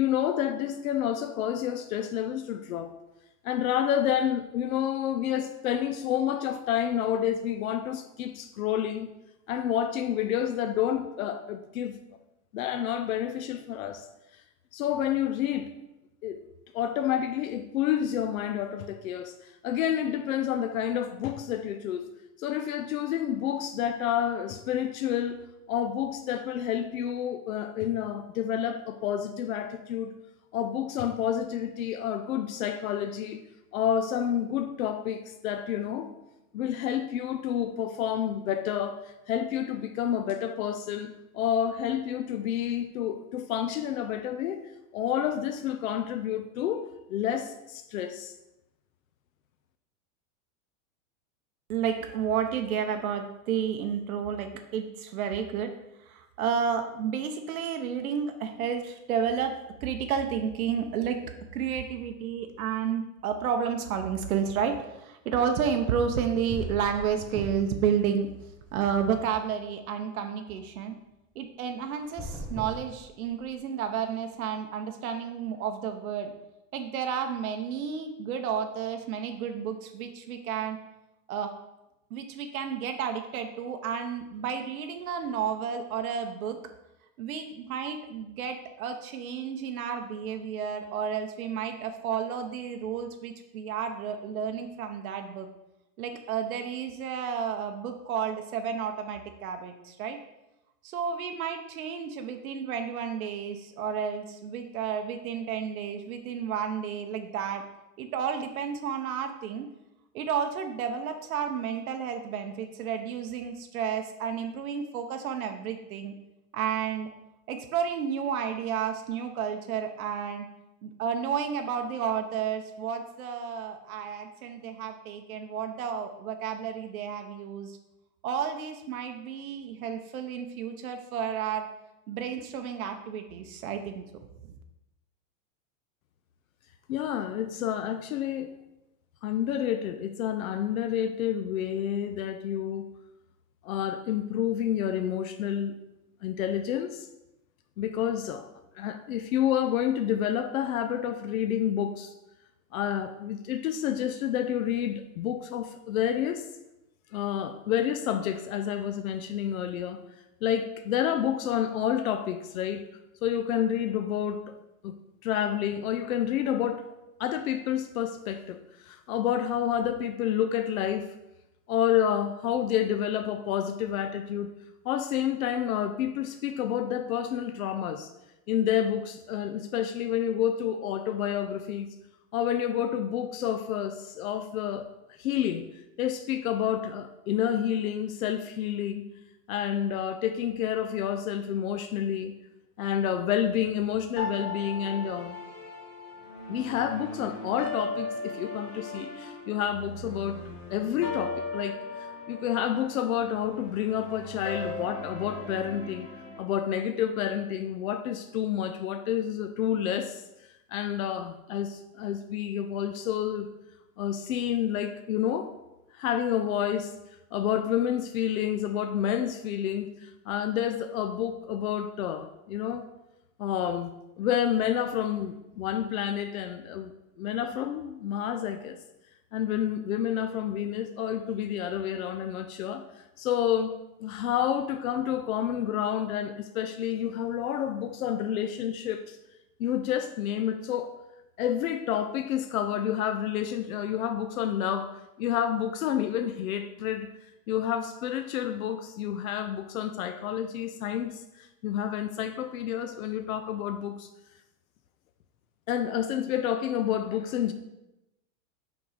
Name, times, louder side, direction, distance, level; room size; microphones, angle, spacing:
voice 1, 0.0-2.9 3.4-9.1 9.5-12.0 12.5-14.0 14.7-15.7 16.2-16.4 16.7-22.1 22.4-30.1 30.5-33.4 33.7-36.1 36.5-44.6 44.9-48.3 136.9-138.5 139.2-142.9 143.6-145.7 146.2-147.1 147.8-148.5 148.7-152.1 152.7-156.4 157.1-160.0 160.4-162.8 163.2-164.5 164.8-164.9 165.2-166.9 167.2-171.1 171.7-174.5 174.8-178.1 178.5-181.9 182.3-184.9 185.2-185.7 186.0-189.0 189.5-192.3 192.8-195.4 196.5-200.4 200.7-206.1 206.4-210.2 210.7-213.5 214.0-215.5 215.9-216.9 217.3-222.9 223.4-223.9 224.2-228.8 229.3-233.7 234.0-239.2 239.6-240.9 241.4-247.1 247.5-254.1 255.7-257.5, left 10 dB, 80° left, 0.6 m, -29 dB
voice 2, 51.7-55.7 56.0-68.3 68.7-71.0 71.4-76.3 76.7-80.8 81.3-81.5 82.1-86.6 87.2-95.5 96.0-100.2 100.8-107.6 108.0-109.7 110.1-116.1 116.5-117.1 117.5-120.5 120.8-127.8 128.2-131.7 132.1-134.0 134.4-134.5, right 7 dB, 90° right, 0.9 m, -31 dB
Body falling to floor, 66.1-66.2 66.5-67.8 68.1-69.2 72.0-73.6, right 1 dB, ahead, 0.6 m, -39 dB
sound 1, 194.2-206.4, left 3 dB, 35° left, 1.6 m, -38 dB
6.0 x 3.8 x 4.9 m
supercardioid pair, 165°, 41 cm